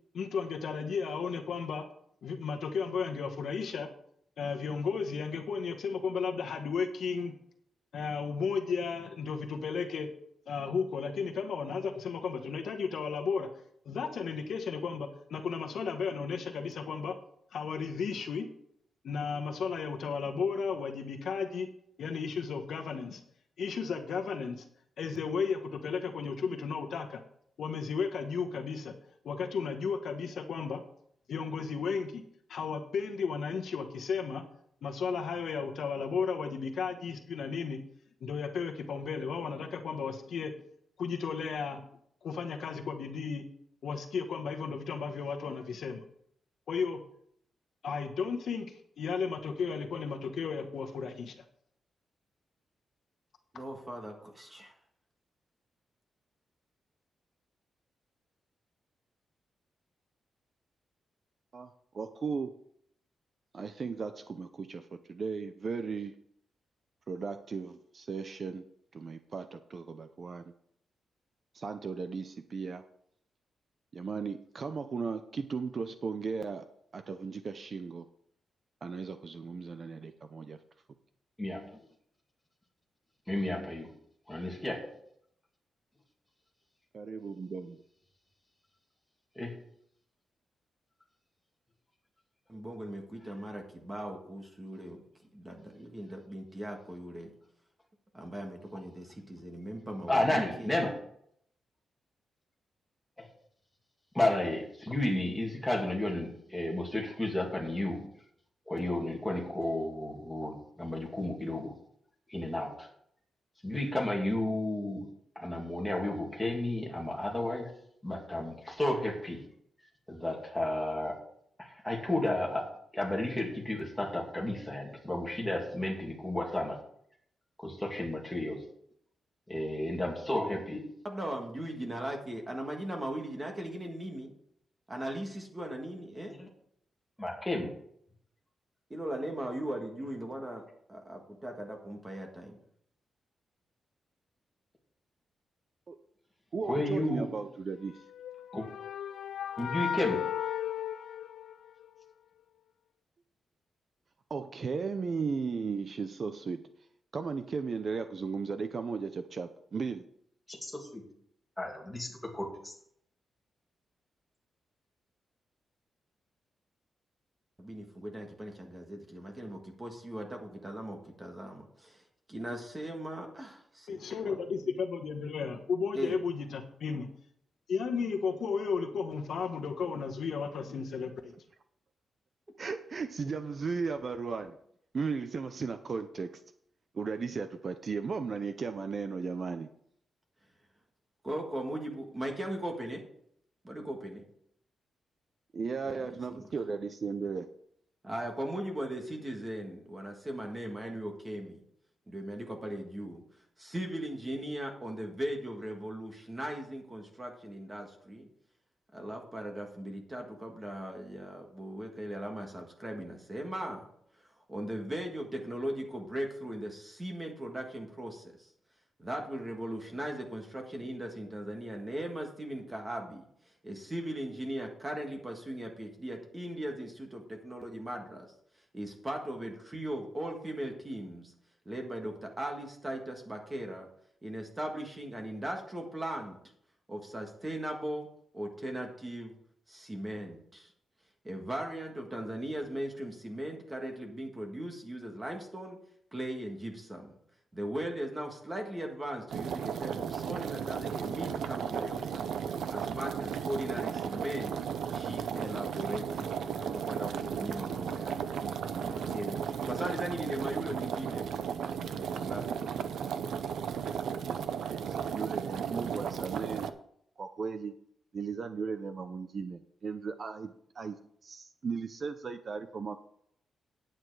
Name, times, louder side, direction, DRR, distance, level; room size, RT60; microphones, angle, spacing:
voice 1, 0.1-1.9 2.2-3.9 4.4-7.3 7.9-10.1 10.5-13.5 13.8-17.1 17.5-18.5 19.0-21.7 22.0-23.2 23.6-24.6 25.0-27.2 27.6-28.9 29.2-30.8 31.3-32.2 32.5-34.4 34.8-37.8 38.2-40.5 41.0-41.8 42.2-43.4 43.8-46.0 46.7-47.0 47.8-48.7 49.0-51.3 173.9-177.1 177.7-181.3, left 5 dB, 60° left, 4 dB, 1.2 m, -34 dB
voice 2, 53.5-54.7 92.5-95.0 95.3-97.3 98.1-100.7 131.0-134.3 134.9-136.4 138.9-142.6 167.6-172.0 172.3-174.4 175.9-176.2 191.2-193.0 193.6-194.3 195.8-196.5 198.0-201.6 202.1-203.2 203.6-208.3 208.9-213.9 214.5-218.5 219.0-223.3 223.6-228.3 228.7-231.3 231.6-233.9 234.2-236.4 236.9-238.1 238.3-239.4 239.7-240.7 241.2-245.8 246.1-247.2 247.5-252.3 252.7-254.5 254.9-261.4 261.7-262.8, right 1 dB, 15° right, 2 dB, 1.6 m, -39 dB
voice 3, 61.5-62.5 63.5-66.2 67.1-68.6 68.9-70.4 71.5-72.8 73.9-76.7 76.9-78.1 78.8-80.6 86.9-87.7 145.9-146.0 146.5-148.0 154.3-156.6 157.1-160.1 182.6-184.6 184.9-186.4 186.9-189.7 195.5-197.5 264.7-266.7 267.2-267.7 268.1-273.0, right 5 dB, 35° right, 10 dB, 0.5 m, -36 dB
voice 4, 83.3-83.9 84.3-84.9 89.4-89.5 100.1-101.0 103.2-103.3 104.1-108.0 108.7-111.7 112.3-112.9 113.6-115.1 115.4-117.7 118.0-119.4 120.1-121.2 121.6-122.6 122.9-126.8 127.6-128.6 129.5-130.9 136.3-136.5 137.2-137.7 146.6-147.5 148.5-148.7 149.6-150.2 160.5-161.0 161.6-162.7, left 1 dB, 5° left, -1 dB, 2.4 m, -32 dB
sound 1, 148.1-152.0, left 10 dB, 90° left, 0.3 m, -35 dB
sound 2, 249.3-266.7, right 7 dB, 85° right, 0.7 m, -35 dB
9.6 x 9.0 x 4.7 m, 0.68 s
wide cardioid pair, 175°, 0 cm